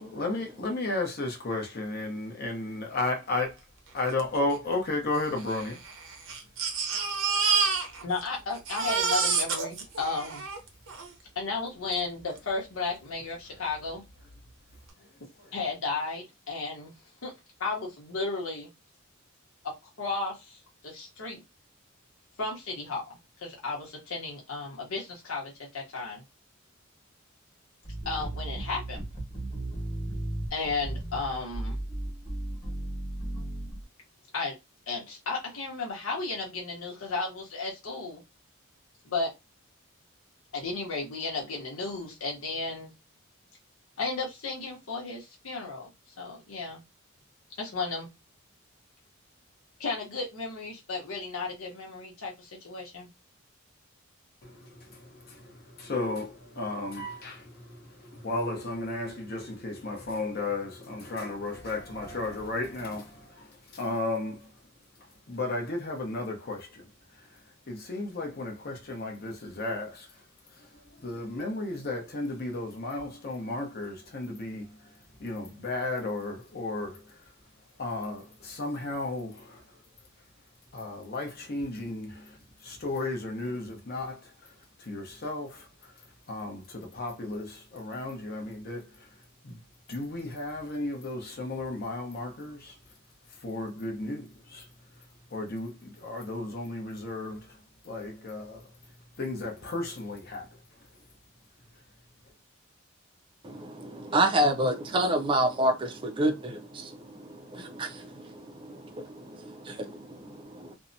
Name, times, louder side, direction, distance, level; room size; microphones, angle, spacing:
voice 1, 0.0-3.6 3.9-5.8 7.8-8.1 15.4-15.5 54.4-64.5 65.3-66.9 67.7-70.1 70.6-70.7 71.0-74.9 75.2-77.0 77.8-79.6 80.7-82.4 82.6-84.3 84.8-85.9 86.3-89.1 89.4-89.6 89.9-92.8 93.4-94.7 95.3-97.6 97.8-98.6 99.2-100.5, left 2 dB, 45° left, 0.7 m, -34 dB
Crying sobbing, 4.2-4.3 4.5-4.6 5.4-8.3 8.5-11.1 11.9-12.0 12.4-12.5, right 5 dB, 75° right, 0.7 m, -29 dB
voice 2, 8.0-10.4 11.3-14.0 15.5-16.9 17.2-17.3 17.6-18.7 20.0-21.4 22.4-26.2 28.0-29.0 30.5-31.8 34.3-34.5 34.9-38.2 39.0-39.3 40.5-42.9 44.0-45.9 46.2-46.8 47.6-48.1 49.8-53.1, left 3 dB, 90° left, 0.9 m, -34 dB
sound 1, 27.9-33.8, right 1 dB, 20° left, 1.1 m, -35 dB
voice 3, 103.4-110.8, right 1 dB, 25° right, 0.4 m, -29 dB
2.7 x 2.1 x 2.5 m
head